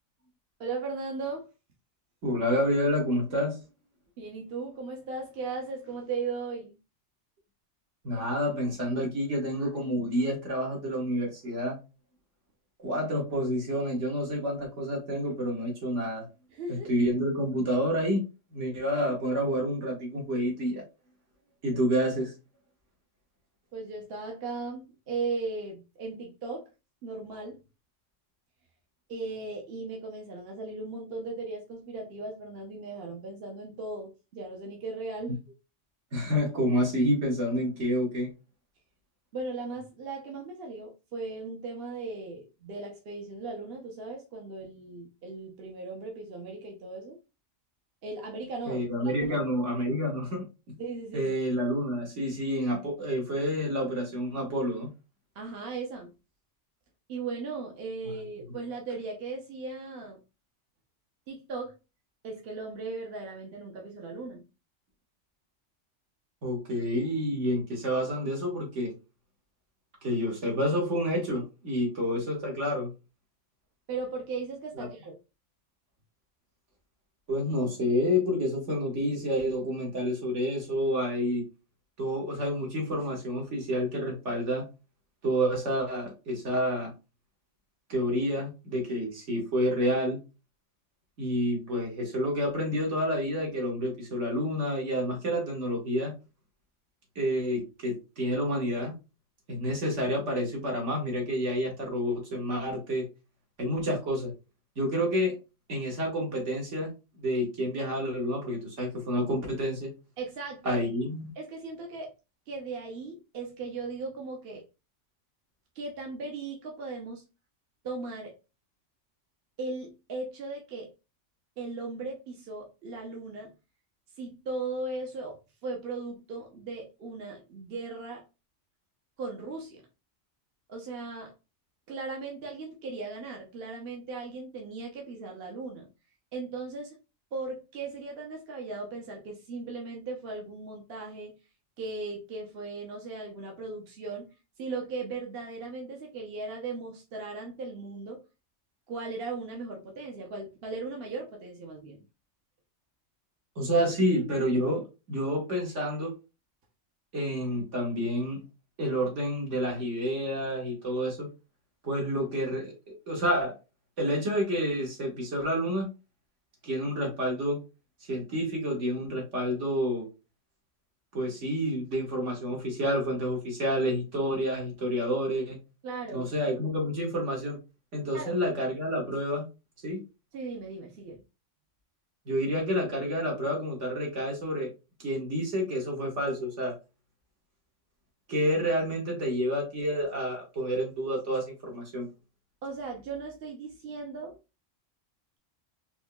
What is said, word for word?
Hola Fernando, Hola Gabriela, ¿cómo estás? bien, ¿y tú? ¿Cómo estás? ¿Qué haces? ¿Cómo te ha ido hoy? Nada, pensando aquí que tengo como diez trabajos de la universidad, cuatro exposiciones, yo no sé cuántas cosas tengo, pero no he hecho nada. Estoy viendo el computador ahí, me iba a poner a jugar un ratico un jueguito y ya. ¿Y tú qué haces? Pues yo estaba acá eh, en TikTok, normal, eh, y me comenzaron a salir un montón de teorías conspirativas, Fernando, y me dejaron pensando en todo. Ya no sé ni qué es real. ¿Cómo así? ¿Pensando en qué o qué? Bueno, la más, la que más me salió fue un tema de, de la expedición de la Luna, tú sabes, cuando el, el primer hombre pisó América y todo eso. El América no, Eh, pisó la Luna. americano, americano. Sí, sí, sí, sí. Eh, la luna, sí, sí, en Apo- eh, fue la operación Apolo, ¿no? Ajá, esa. Y bueno, eh, pues la teoría que decía TikTok es que el hombre verdaderamente nunca pisó la luna. Ok, ¿y en qué se basan de eso? Porque que yo sepa, eso fue un hecho y todo eso está claro. Pero ¿por qué dices que está La- claro? Pues no sé, porque eso fue noticia, hay documentales sobre eso, hay todo, o sea, hay mucha información oficial que respalda toda esa, esa teoría de que sí fue real. Y pues eso es lo que he aprendido toda la vida, que el hombre pisó la luna y además que la tecnología eh, que tiene la humanidad es necesaria para eso y para más. Mira que ya hay hasta robots en Marte, hay muchas cosas. Yo creo que en esa competencia de quién viajaba a la luna, porque tú sabes que fue una competencia, Exacto. ahí, Es que siento que, que de ahí es que yo digo como que qué tan verídico podemos tomar el hecho de que el hombre pisó la luna si todo eso fue producto de una guerra con Rusia. O sea, claramente alguien quería ganar, claramente alguien tenía que pisar la luna. Entonces, ¿por qué sería tan descabellado pensar que simplemente fue algún montaje, que, que fue, no sé, alguna producción, si lo que verdaderamente se quería era demostrar ante el mundo cuál era una mejor potencia, cuál, cuál era una mayor potencia más bien? o sea, sí, pero yo, yo pensando en también el orden de las ideas y todo eso, pues lo que, re- o sea, el hecho de que se pisó la luna tiene un respaldo científico, tiene un respaldo, pues sí, de información oficial, fuentes oficiales, historias, historiadores, no Claro, sé, hay como que mucha información. Entonces claro. la carga de la prueba, ¿sí? Sí, dime, dime, sigue. Yo diría que la carga de la prueba como tal recae sobre quien dice que eso fue falso, o sea, ¿qué realmente te lleva a ti a poner en duda toda esa información? O sea, yo no estoy diciendo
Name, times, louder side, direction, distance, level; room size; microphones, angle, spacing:
voice 1, 0.6-1.5 4.2-6.8 16.5-16.9 23.7-26.7 27.0-27.6 29.1-35.4 39.3-47.2 48.0-49.4 50.8-51.3 55.4-56.1 57.1-60.2 61.3-61.7 62.2-64.5 73.9-75.2 110.2-110.8 111.4-112.1 112.5-114.6 115.7-117.2 117.8-118.3 119.6-120.9 121.6-123.5 124.2-128.2 129.2-129.8 130.7-131.3 131.9-135.9 136.3-137.0 137.3-141.4 141.8-144.3 144.6-148.2 148.9-152.0 175.8-176.3 178.1-178.4 180.3-181.2 192.6-194.3, right 3 dB, 55° right, 1.0 m, -37 dB
voice 2, 2.2-3.6 8.0-11.8 12.8-16.3 16.7-18.2 18.5-20.8 21.6-22.3 36.1-38.3 48.7-50.8 51.1-54.9 66.4-68.9 70.0-72.9 74.8-74.9 77.3-81.4 82.0-84.6 85.2-86.9 87.9-90.2 91.2-96.1 97.2-98.9 99.5-103.1 103.6-104.3 104.8-105.3 105.7-109.9 110.7-111.3 153.6-156.1 157.1-158.4 158.8-161.3 161.8-163.5 164.0-165.9 166.6-167.6 168.1-170.1 171.1-175.6 176.1-177.6 177.9-179.5 179.8-180.0 182.3-184.7 185.0-186.7 188.3-192.1, equal, 75° right, 1.8 m, -29 dB
4.4 x 2.9 x 2.2 m
omnidirectional pair, 1.2 m